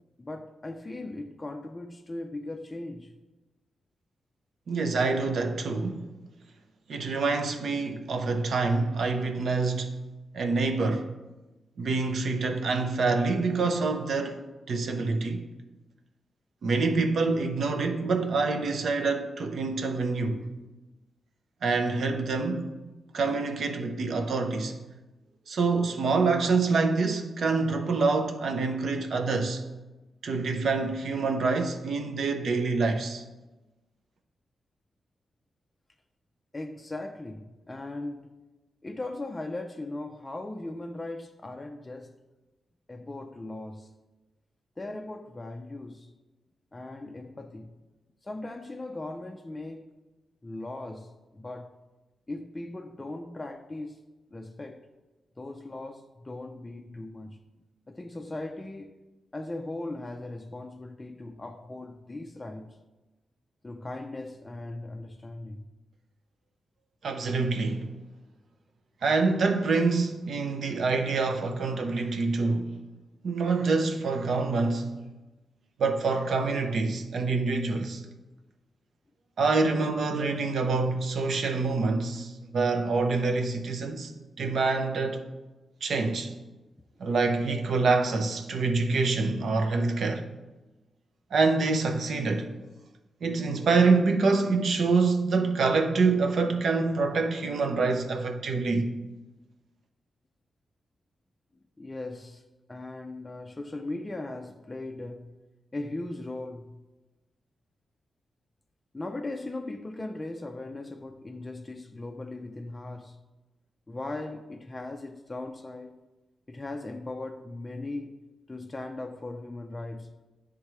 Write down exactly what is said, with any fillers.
but I feel it contributes to a bigger change. Yes, I do that too. It reminds me of a time I witnessed a neighbor being treated unfairly because of their disability. Many people ignored it, but I decided to intervene and help them communicate with the authorities. So, small actions like this can ripple out and encourage others to defend human rights in their daily lives. Exactly. And it also highlights, you know, how human rights aren't just about laws. They're about values and empathy. Sometimes, you know, governments make laws, but if people don't practice respect, those laws don't mean too much. I think society as a whole has a responsibility to uphold these rights through kindness and understanding. Absolutely. And that brings in the idea of accountability too, not just for governments, but for communities and individuals. I remember reading about social movements where ordinary citizens demanded change, like equal access to education or healthcare, and they succeeded. It's inspiring because it shows that collective effort can protect human rights effectively. Yes, and uh, social media has played uh, a huge role. Nowadays, you know, people can raise awareness about injustice globally within hours. While it has its downside, it has empowered many to stand up for human rights.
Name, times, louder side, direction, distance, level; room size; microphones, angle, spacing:
voice 1, 0.2-3.2 36.5-38.3 38.8-42.2 42.9-43.9 44.8-46.1 46.7-47.8 48.2-49.9 50.4-51.8 52.3-54.0 54.3-54.9 55.4-57.4 57.9-59.0 59.3-62.8 63.6-65.7 101.8-102.4 102.7-105.3 105.7-106.8 108.9-113.2 113.9-116.0 116.5-118.2 118.5-120.1, left 2 dB, 20° left, 0.4 m, -38 dB
voice 2, 4.7-6.1 6.9-9.9 10.3-11.1 11.8-14.4 14.7-15.4 16.6-20.5 21.6-22.7 23.1-24.8 25.5-29.6 30.2-33.2 67.0-67.9 69.0-72.7 73.2-75.0 75.8-78.0 79.4-84.1 84.4-85.2 85.8-86.3 87.0-90.2 91.3-92.5 93.2-98.9, right 3 dB, 65° right, 0.6 m, -26 dB
10.0 x 3.6 x 3.1 m
cardioid pair, 100°, 0 cm